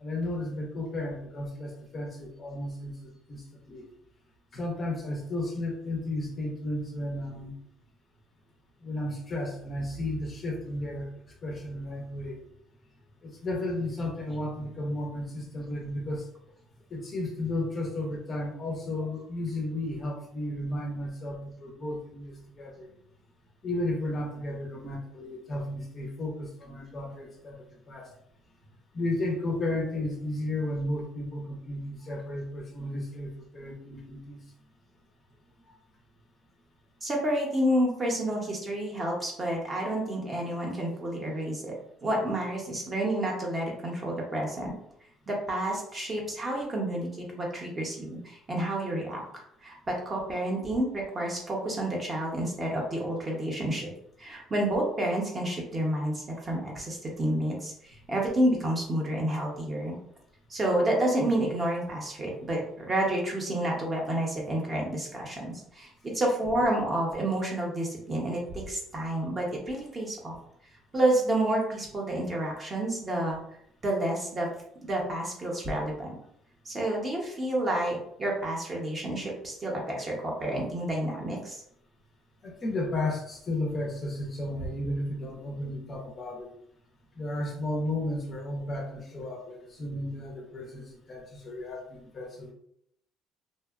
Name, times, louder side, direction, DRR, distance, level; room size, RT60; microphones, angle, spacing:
voice 1, 0.0-3.8 4.5-7.6 8.8-11.1 11.4-12.4 13.2-16.3 16.9-22.9 23.6-28.1 28.9-34.5 82.4-86.5 87.2-92.5, left 1 dB, 30° left, 0 dB, 0.5 m, -33 dB
voice 2, 37.0-41.7 42.0-44.7 45.3-53.9 54.2-60.0 60.5-70.4 70.9-73.4 73.8-74.5 74.8-76.2 76.6-81.6, right 1 dB, 20° right, -1 dB, 0.6 m, -29 dB
2.6 x 2.1 x 2.3 m, 0.71 s
cardioid pair, 150°, 0 cm